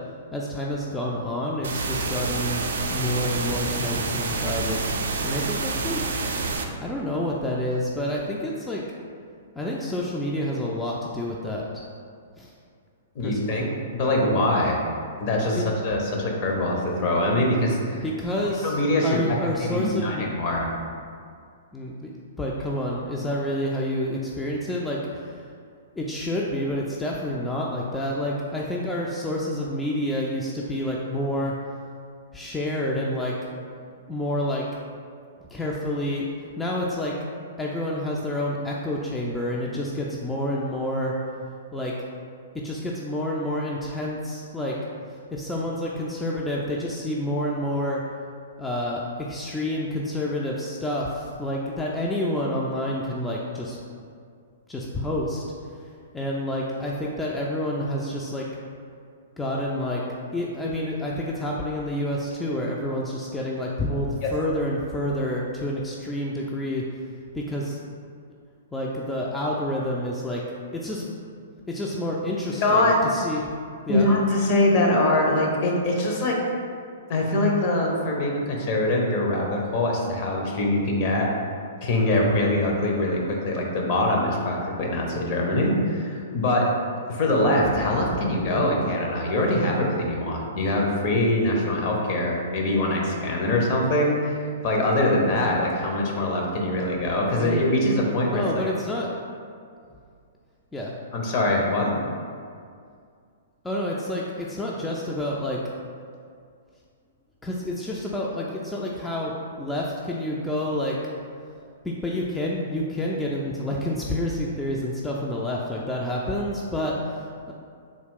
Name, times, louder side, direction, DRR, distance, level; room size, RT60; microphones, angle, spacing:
voice 1, 0.3-6.2 6.8-8.8 9.6-11.8 12.4-12.5 13.2-13.7 15.6-15.7 18.0-20.3 21.7-22.1 22.4-25.5 26.0-31.5 32.3-33.4 33.7-34.7 35.5-36.2 36.6-37.2 37.6-41.2 41.7-41.9 42.5-44.8 45.3-48.0 48.6-53.8 54.7-55.4 56.1-58.5 59.4-60.1 60.3-66.8 67.3-67.8 68.7-70.4 70.7-71.1 71.7-73.4 73.9-74.1 76.2-76.3 97.4-97.7 98.3-99.1 100.7-100.9 103.6-105.6 107.4-111.0 111.8-117.5, left 1 dB, 10° left, -4 dB, 0.3 m, -28 dB
independent pink noise delay, 1.6-6.6, right 3 dB, 70° right, 0.3 m, -28 dB
voice 2, 13.1-13.7 13.9-14.8 15.2-18.0 18.6-19.2 19.6-20.7 64.2-64.3 72.6-73.0 73.9-76.4 77.1-81.3 81.8-86.7 87.1-94.4 94.6-98.7 101.1-102.0, left 1 dB, 45° left, -1 dB, 0.7 m, -23 dB
3.6 x 2.3 x 3.6 m, 2.2 s
figure-of-eight pair, 115°, 0 cm